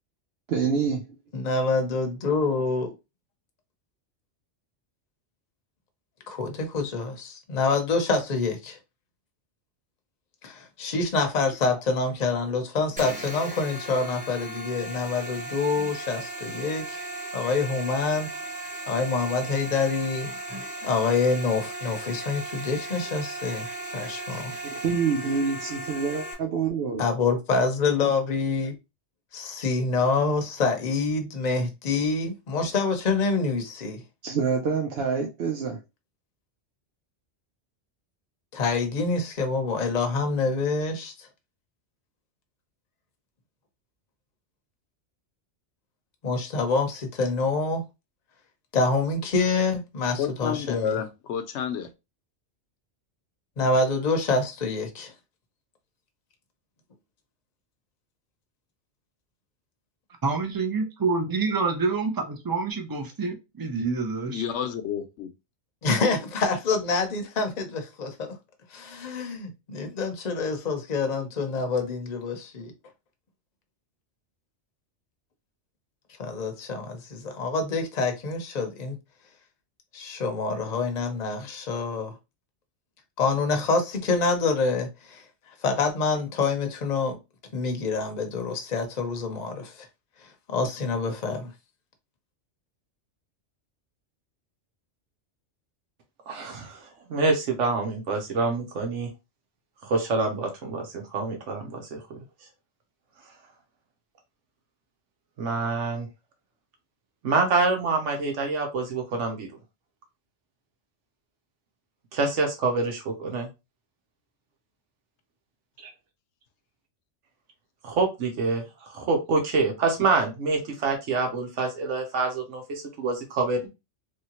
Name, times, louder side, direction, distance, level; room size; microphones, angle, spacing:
voice 1, 0.5-1.0 24.0-24.1 24.5-27.1 34.2-35.8, right 5 dB, 65° right, 0.8 m, -27 dB
voice 2, 1.3-2.9 6.3-8.8 10.4-17.0 17.3-18.3 18.9-20.3 20.8-24.5 27.0-28.7 29.3-34.0 38.5-41.3 46.2-47.8 48.7-51.0 53.6-55.1 65.8-68.3 68.7-72.7 76.2-79.0 79.9-82.2 83.2-85.2 85.6-87.2 87.5-89.9 90.2-91.5, left 4 dB, 40° left, 0.8 m, -26 dB
sound 1, 13.0-26.3, right 1 dB, 5° right, 0.8 m, -36 dB
voice 3, 50.2-51.9 64.3-65.3, left 8 dB, 70° left, 0.9 m, -30 dB
voice 4, 60.2-64.4, right 4 dB, 25° right, 0.5 m, -27 dB
voice 5, 96.3-99.1 99.8-102.0 105.4-106.1 107.2-109.5 112.1-113.5 115.8-115.9 117.8-123.7, right 3 dB, 85° right, 1.2 m, -26 dB
3.1 x 2.8 x 2.9 m
omnidirectional pair, 1.2 m